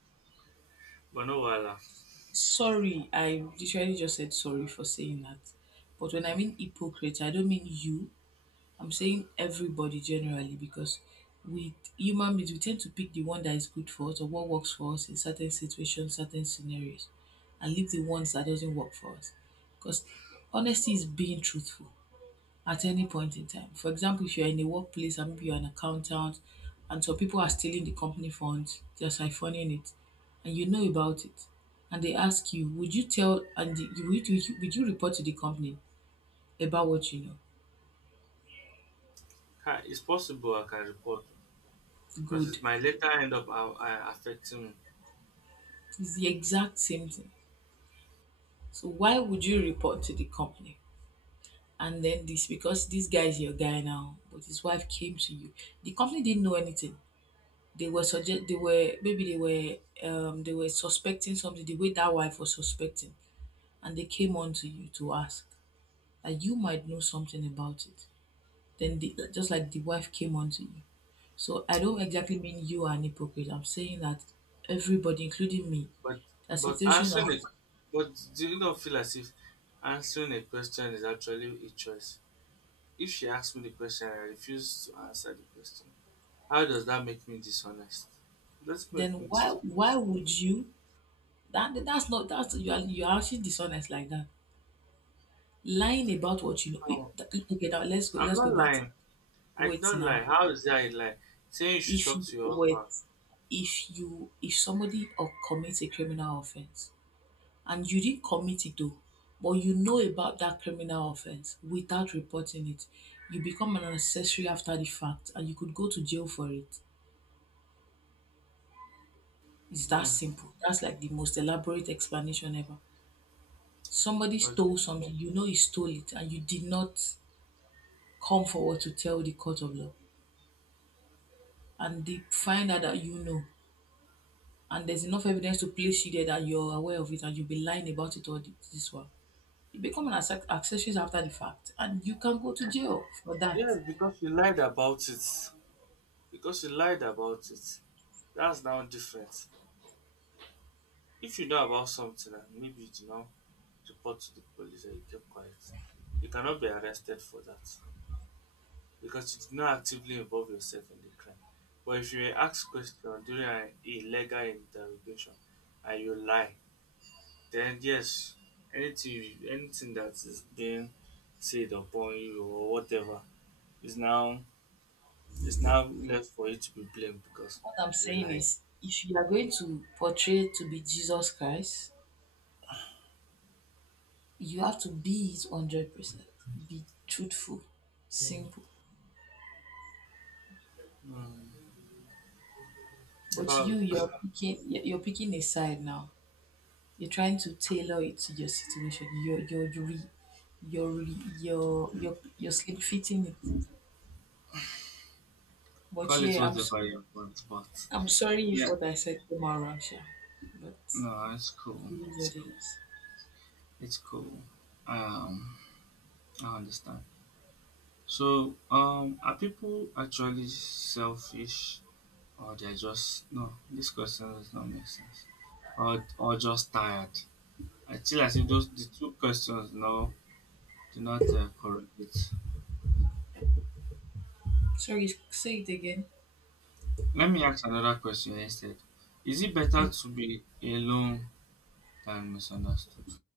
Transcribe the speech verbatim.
But no wahala. Sorry, I literally just said sorry for saying that. But when I mean hypocrite, I don't mean you. I'm saying everybody generally because with human beings, we tend to pick the one that is good for us or what works for us in certain situations, certain scenarios, and leave the ones that doesn't work for us. Because honesty is being truthful at any point in time. For example, if you're in a workplace and maybe you're an accountant and some people are stealing the company funds, they're siphoning it, and you know about it, and they ask you, would you tell and the, you would, you, would you report to the company about what you know? Ah, it's possible I can report because Good. it might later end up uh, uh, affecting me. It's the exact same thing. So why would you report to the company? And then this because this guy is your guy now, but his wife came to you. The company didn't know anything. They were suggest they were maybe they were um they were suspecting something the way that wife was suspecting, and they came on to you to ask that you might know something about it. Then the, just like the wife came on to you. So I don't exactly mean you are an hypocrite. I'm saying that everybody, including me, But a but situation answering it, of but do you not feel as if answering a question is actually a choice? If she asks me the question and I refuse to answer the question, how does that make me dishonest? It doesn't then make me why why dishonest. would you that that's not that's you are you're actually dishonest like that. Lying about what you know. Wait, No, th- okay, now let's go I'm let's go not back to lying. I did wait not lie. now. How is that a lie? Saying you should If talk you to your wait, husband. if you if somebody or commits a criminal offense and you didn't commit it though, but you know about that criminal offense without reporting it, you become an accessory after the fact and you could go to jail for it. It's that Hmm. simple. That's like the most elaborate explanation ever. Somebody stole Okay. something, you know he stole it, and you did not come forward to tell the court of law. And they find out that you know, and there's enough evidence to place you there that you're aware of it and you've been lying about it all thi- this while. You become an acce- accessories after the fact, and you can go to jail for that. Yes, because you lied about it. Because you lied about it. That's now different. If you know about something and maybe you do not report to the police and you kept quiet, you cannot be arrested for that because you did not actively involve yourself in the crime. But if you were asked question during an illegal interrogation and you lie, then yes, anything you- anything that is being said upon you or whatever is now is now left for you to be blamed because What I'm you saying lied. is, if you are going to portray to be Jesus Christ, you have to be it one hundred percent. Be truthful, simple. Mm. But you, About you're picking, you're you're picking a side now. You're trying to tailor it to your situation. You're you're you're re, you're re, you're you're you're slim fitting it. But call it yeah, I'm whatever sorry. you want, but I'm sorry if yeah, what I said came out wrong, Sha. But no, it's cool. it is It's what it cool. is. It's cool. Um, I understand. So, um, are people actually selfish, or they're just no? This question does not make sense, or or just tired? I feel as if those the two questions no do not uh, correlate. Sorry, say it again. Let me ask another question instead. Is it better to be alone than misunderstood?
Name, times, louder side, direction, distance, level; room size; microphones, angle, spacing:
voice 1, 0.8-2.3 6.3-6.4 39.6-41.2 42.3-44.7 76.0-76.2 76.6-77.4 77.9-79.3 79.8-82.2 83.0-85.8 86.5-88.0 88.6-89.0 89.3-89.4 96.8-97.1 98.2-98.9 99.6-101.2 101.5-102.8 119.9-120.1 124.4-124.5 142.6-142.7 143.5-145.6 146.4-147.8 148.4-149.9 150.4-150.5 151.2-153.3 154.0-154.3 154.6-155.5 156.3-157.8 159.0-161.3 161.9-165.3 165.8-166.5 167.5-168.3 168.7-170.9 171.4-173.2 173.8-174.4 175.4-177.6 178.0-178.4 182.7-183.0 186.5-186.6 188.2-188.4 190.8-192.1 192.6-192.9 193.3-194.0 202.0-202.1 203.4-203.6 204.5-205.1 206.0-207.9 208.5-208.7 210.4-210.5 210.9-212.5 213.8-214.4 214.9-215.7 216.3-217.0 218.1-221.8 222.4-225.2 225.6-227.2 227.6-230.1 230.9-232.3 233.3-233.4 237.1-238.7 239.2-241.2 242.1-243.2, right 4 dB, 80° right, 0.7 m, -33 dB
voice 2, 2.3-5.3 6.0-8.1 8.8-11.0 11.4-11.7 12.0-16.9 17.6-19.2 19.8-20.3 20.5-21.8 22.2-22.3 22.7-26.3 26.9-29.8 30.4-31.2 31.9-35.8 36.6-37.3 38.5-38.6 42.2-42.6 46.0-47.2 48.8-50.7 51.8-54.1 54.5-56.9 57.8-63.1 63.8-65.4 66.2-67.7 68.8-70.7 71.4-74.2 74.7-75.9 76.5-77.3 88.9-90.6 91.5-94.2 95.6-98.7 99.6-100.2 101.9-102.8 103.5-106.9 107.7-108.9 109.4-112.7 113.2-116.6 118.8-118.9 119.7-120.4 120.6-122.8 123.9-127.1 128.2-129.9 131.8-133.4 134.7-138.4 138.7-139.0 139.7-141.5 141.8-143.6 175.4-175.7 177.6-178.5 178.8-181.9 184.4-186.1 186.5-186.8 187.1-187.6 188.1-188.5 189.4-189.9 192.6-192.9 193.3-194.1 194.4-196.1 197.0-200.1 200.6-203.3 205.9-206.7 207.9-210.3 210.6-210.7 211.9-212.8 225.0-225.1 225.6-225.8 231.2-231.4 232.9-233.1 234.6-236.0 239.8-239.9 242.7-242.8, right 3 dB, 30° right, 0.5 m, -32 dB
2.8 x 2.3 x 2.2 m
head